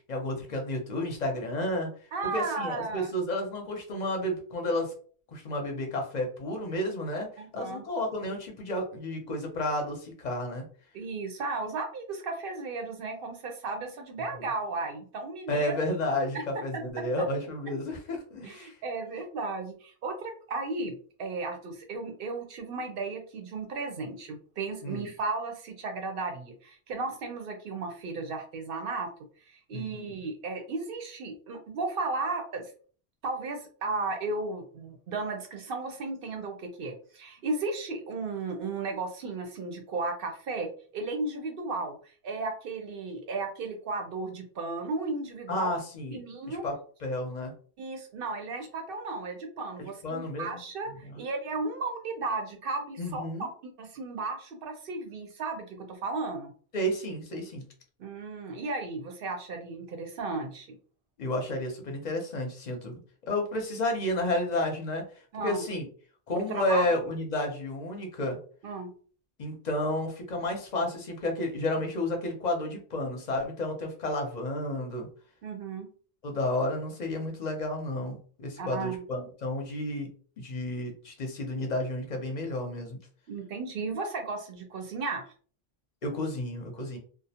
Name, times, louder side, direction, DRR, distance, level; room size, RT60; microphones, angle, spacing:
voice 1, 0.1-1.9 2.3-4.9 5.3-7.3 7.5-10.7 15.5-18.8 24.8-25.1 29.7-30.1 45.5-46.2 46.5-46.7 47.0-47.5 50.0-50.6 51.1-51.2 53.0-53.5 56.7-57.6 61.2-63.0 63.3-65.0 65.4-65.9 66.3-68.4 69.4-75.1 76.2-80.1 80.4-83.0 86.0-87.0, left 1 dB, 50° left, 2 dB, 0.7 m, -31 dB
voice 2, 2.1-3.1 7.4-7.8 10.9-15.7 16.7-16.8 17.2-17.3 18.4-29.1 29.5-32.7 33.2-45.7 46.1-46.6 47.8-53.5 53.8-56.5 58.0-60.7 65.3-65.6 66.3-66.9 68.6-68.9 75.4-75.9 78.6-79.0 83.3-85.3, right 3 dB, 65° right, 5 dB, 0.7 m, -34 dB
2.4 x 2.0 x 2.7 m, 0.42 s
omnidirectional pair, 1.1 m